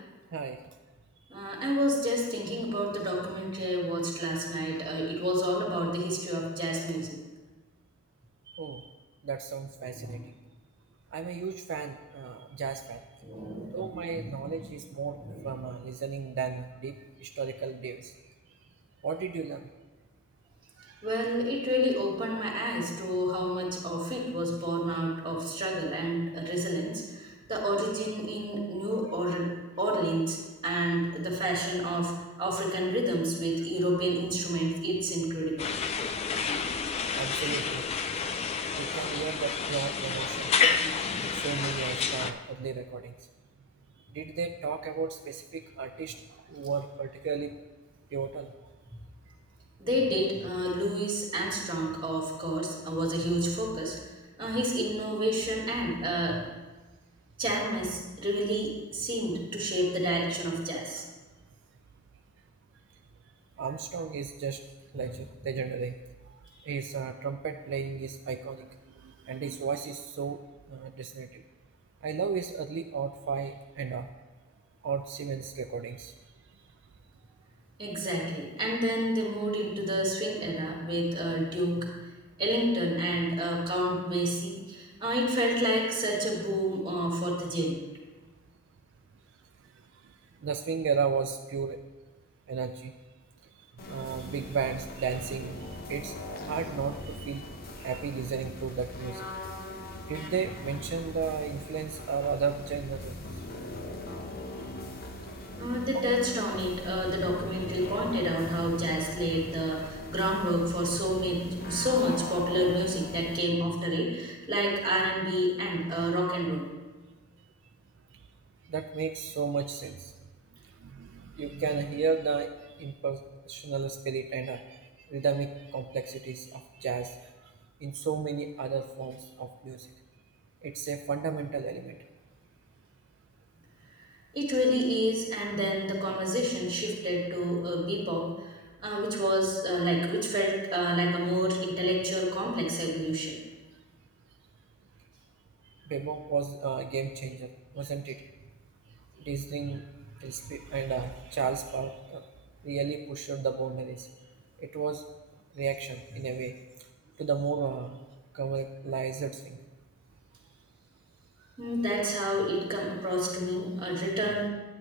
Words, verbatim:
Hi. Uh, I was just thinking about the documentary I watched last night. Uh, it was all about the history of jazz music. Oh, that sounds fascinating. I'm a huge fan, uh, jazz fan. Though my knowledge is more from uh, listening than deep historical dives. What did you learn? Well, it really opened my eyes to how much of it was born out of struggle and resilience. The origin in New Or- Orleans and the fashion of African rhythms with European instruments, it's incredible. Absolutely. You can hear the pure emotion in so many of the early recordings. Did they talk about specific artists who were particularly pivotal? They did. Uh, Louis Armstrong, of course, uh, was a huge focus. Uh, his innovation and uh, charms really seemed to shape the direction of jazz. Armstrong is just leg- legendary. His uh, trumpet playing is iconic, and his voice is so uh, distinctive. I love his early Odd five and uh, Odd Siemens recordings. Exactly. And then they moved into the swing era with uh, Duke Ellington and uh, Count Basie. Uh, it felt like such a boom uh, for the genre. The swing era was pure energy, uh, big bands dancing. It's hard not to feel happy listening to that music. Did they mention the influence or other genres? Uh, they touched on it. Uh, the documentary pointed out how jazz laid the groundwork for so many, so much popular music that came after it, like R and B and uh, rock and roll. That makes so much sense. You can hear the impersonal spirit and uh, rhythmic complexities of jazz in so many other forms of music. It's a fundamental element. It really is, and then the conversation shifted to uh, bebop, uh, which was uh, like which felt uh, like a more intellectual, complex evolution. Bebop was a game changer, wasn't it? Disney Gillespie and uh, Charles Parker really pushed the boundaries. It was reaction in a way to the more uh, commercialized thing. Hmm, that's how it came across to me. A return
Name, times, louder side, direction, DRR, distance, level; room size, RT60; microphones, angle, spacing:
voice 1, 1.3-7.2 8.7-8.8 9.9-10.2 13.2-14.6 15.2-15.6 21.0-29.5 29.8-32.1 32.4-35.7 49.8-56.5 57.4-61.0 77.8-81.9 82.4-87.9 105.6-116.7 134.3-143.4 161.6-164.5, equal, 25° right, -1 dB, 1.7 m, -30 dB
voice 2, 9.2-10.2 11.1-13.0 13.7-16.9 17.2-18.1 19.0-19.7 20.8-21.1 37.2-37.8 38.7-40.5 41.2-43.1 44.1-46.2 46.5-47.5 48.1-48.5 63.6-64.6 64.9-65.9 66.7-68.7 69.0-70.4 70.7-71.4 72.0-74.1 74.8-76.1 90.4-91.8 92.5-92.9 93.9-96.1 96.4-97.5 97.8-99.3 100.1-103.2 105.9-106.1 118.7-120.1 120.8-123.2 123.5-124.8 125.1-127.2 127.8-129.9 130.6-132.0 145.8-148.2 149.2-149.9 150.2-152.3 152.6-154.1 154.6-155.0 155.5-156.5 157.2-158.0 158.3-159.6 161.9-162.0, right 6 dB, 60° right, 7 dB, 0.3 m, -33 dB
sound 1, 35.6-42.3, left 5 dB, 30° left, 0.3 m, -30 dB
sound 2, 93.8-113.4, left 1 dB, 45° left, 0.8 m, -41 dB
9.7 x 9.2 x 3.1 m, 1.2 s
head